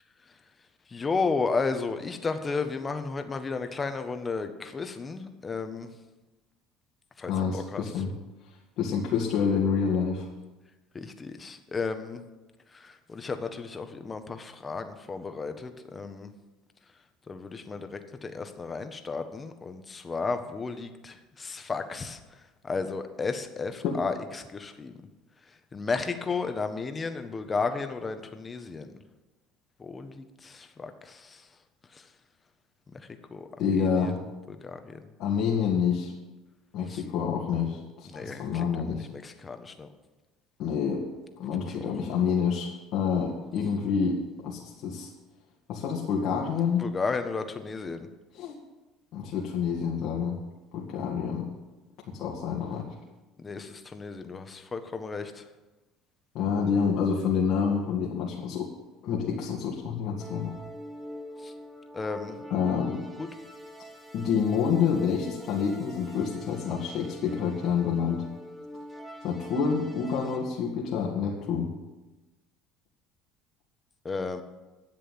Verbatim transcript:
Jo, also ich dachte, wir machen heute mal wieder eine kleine Runde Quizzen, ähm, falls du Bock Nice. hast. Bisschen, bisschen Quizduell in Real Life. Richtig. Ähm, und ich habe natürlich auch wie immer ein paar Fragen vorbereitet. Ähm, da würde ich mal direkt mit der ersten reinstarten. Und zwar, wo liegt Sfax? Also S F A X geschrieben. In Mexiko, in Armenien, in Bulgarien oder in Tunesien? Wo liegt Sfax? Mexiko, Digga, Armenien, Bulgarien. Armenien nicht. Mexiko auch nicht. Das Nee, passt vom klingt Namen her irgendwie nicht nicht. mexikanisch, ne? Nee, und klingt auch nicht armenisch. Äh, irgendwie, was ist das? Was war das? Bulgarien? Bulgarien oder Tunesien? Ich würde Tunesien sagen. Bulgarien. Kann es auch sein, aber. Nee, es ist Tunesien, du hast vollkommen recht. Ja, die haben, also von den Namen haben die manchmal so mit X und so, das machen die ganz gerne. Ähm, Ähm, gut. Die Monde welches Planeten sind größtenteils nach Shakespeare-Charakteren benannt? Saturn, Uranus, Jupiter, Neptun. Ähm,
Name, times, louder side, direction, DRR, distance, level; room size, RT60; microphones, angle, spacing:
voice 1, 0.9-5.9 7.2-7.9 10.9-12.2 12.7-16.3 17.3-22.2 22.6-24.9 25.7-28.9 29.8-31.5 31.9-32.0 32.9-33.0 33.3-33.5 33.8-34.1 34.5-35.0 36.9-37.0 38.1-39.9 41.7-41.9 46.8-48.1 53.4-55.4 61.4-61.5 61.9-62.4 63.2-63.3 74.0-74.4, left 4 dB, 25° left, 8 dB, 1.4 m, -33 dB
voice 2, 7.3-8.1 8.8-10.3 23.8-24.0 33.6-34.2 35.2-36.1 36.7-39.1 40.6-41.0 41.4-45.1 45.7-46.8 48.3-48.6 49.1-50.4 50.7-51.5 52.1-52.9 56.3-58.7 59.0-60.6 62.5-63.0 64.1-68.3 69.2-71.7, left 6 dB, 65° left, -3 dB, 2.1 m, -28 dB
sound 1, 60.2-70.4, equal, 10° right, 2.5 m, -45 dB
10.5 x 7.6 x 9.3 m, 1.1 s
supercardioid pair, 100°, 0 cm